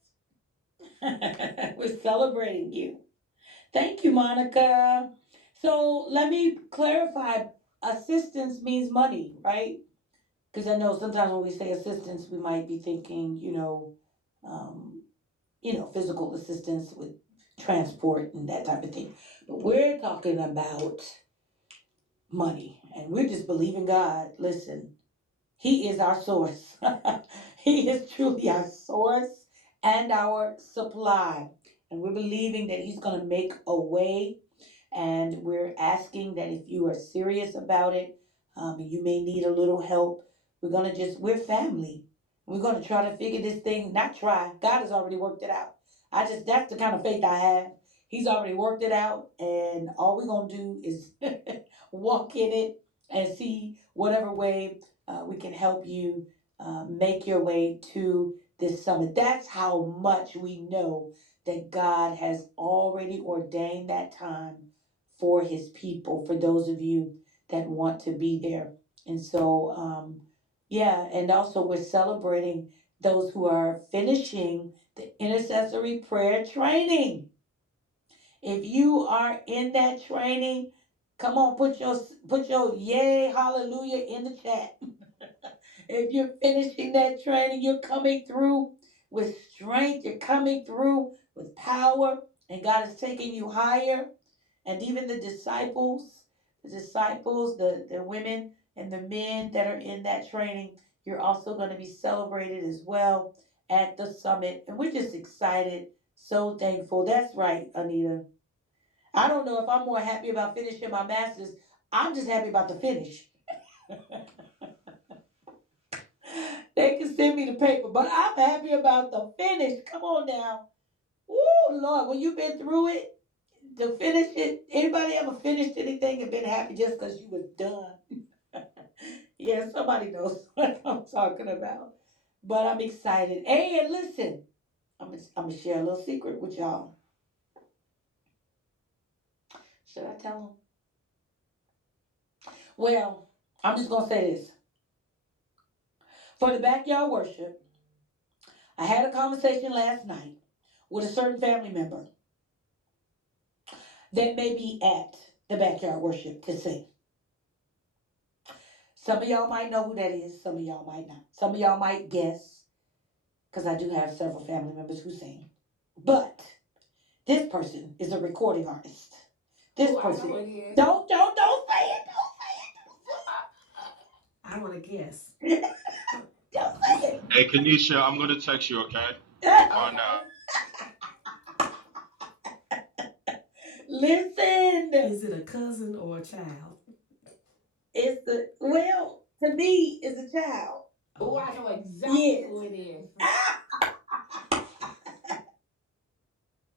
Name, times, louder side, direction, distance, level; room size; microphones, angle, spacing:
voice 1, 0.8-3.0 3.4-5.1 5.6-7.5 7.8-9.7 10.5-13.8 14.4-15.0 15.6-17.1 17.6-21.2 22.3-24.9 25.6-29.3 29.8-31.4 31.9-34.3 34.9-38.1 38.6-40.1 40.6-42.0 42.5-45.7 46.1-47.7 48.1-51.6 51.9-52.7 53.1-53.7 54.0-54.7 55.1-56.2 56.6-58.3 58.6-61.0 61.5-64.6 65.2-67.1 67.5-68.7 69.1-70.1 70.7-72.6 73.0-74.7 75.0-77.2 78.4-80.6 81.2-84.7 85.6-88.6 89.1-91.1 91.4-92.2 92.5-94.1 94.6-96.0 96.6-98.4 98.8-100.7 101.1-103.2 103.7-105.8 106.2-108.2 109.1-111.5 111.9-113.2 113.9-114.2 115.9-120.6 121.3-123.0 123.6-127.9 129.0-131.9 132.4-134.4 135.0-136.9 140.0-140.5 142.5-143.2 143.6-144.5 146.1-147.5 148.8-150.3 150.9-152.0 153.7-156.8 159.0-162.4 163.5-165.3 166.0-166.5 167.3-169.2 169.8-170.1 170.7-172.7 173.1-173.2 175.4-176.2 176.5-177.1 179.4-179.7 180.5-181.8 183.3-185.1 187.9-189.1 189.4-190.8 192.1-192.4 193.2-194.9 195.2-195.4, equal, 20° right, 3.0 m, -27 dB
voice 2, 169.8-170.8 173.1-173.9 179.7-180.2 191.2-193.0, left 2 dB, 45° left, 3.3 m, -33 dB
voice 3, 174.4-175.3 176.1-176.2 176.8-177.2 185.0-186.7 187.3-187.4 191.1-191.4, left 1 dB, 70° left, 2.5 m, -36 dB
voice 4, 177.3-179.2 179.8-180.2, right 7 dB, 60° right, 0.5 m, -23 dB
7.3 x 5.0 x 2.6 m
wide cardioid pair, 160°, 30 cm